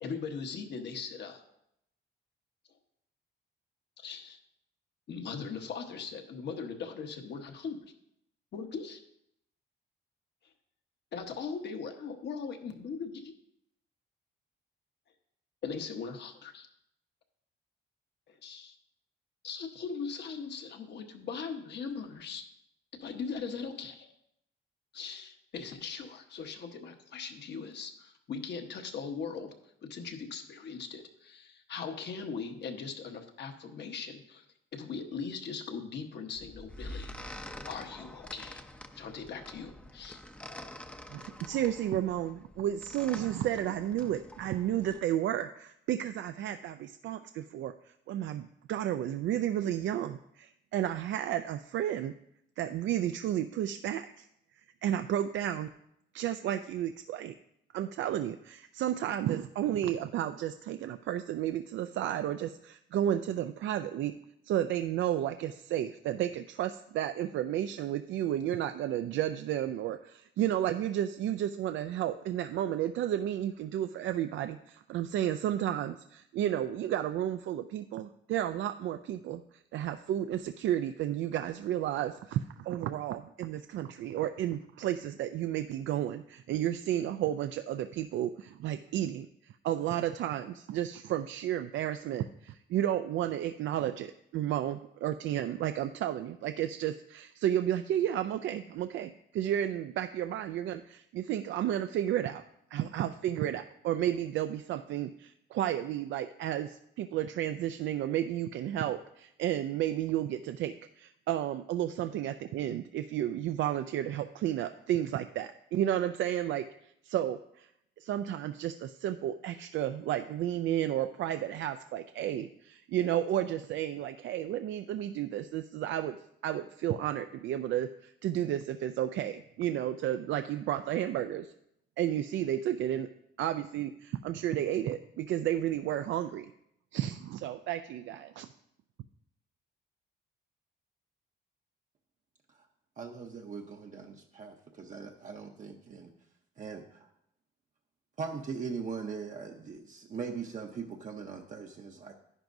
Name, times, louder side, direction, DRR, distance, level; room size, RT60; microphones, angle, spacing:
voice 1, 0.0-1.4 4.0-4.4 5.1-7.9 8.5-9.0 11.1-13.3 15.6-16.7 18.3-18.7 19.4-22.4 23.0-24.1 24.9-29.5 29.8-34.4 34.7-38.6 39.0-40.2, left 5 dB, 60° left, 5 dB, 1.2 m, -40 dB
sound 1, 36.4-45.0, left 1 dB, 5° left, 0.6 m, -47 dB
voice 2, 41.1-47.7 48.1-52.1 52.6-54.3 54.5-55.7 56.1-57.3 57.7-64.1 64.4-102.4 102.7-117.7 118.0-126.2 126.4-131.5 132.0-133.1 133.4-136.5 136.9-138.5, right 11 dB, 75° right, 9 dB, 0.4 m, -32 dB
voice 3, 143.0-146.1 146.6-147.1 148.2-152.1, right 5 dB, 40° right, 2 dB, 0.7 m, -40 dB
10.5 x 10.5 x 2.7 m, 0.77 s
cardioid pair, 120°, 20 cm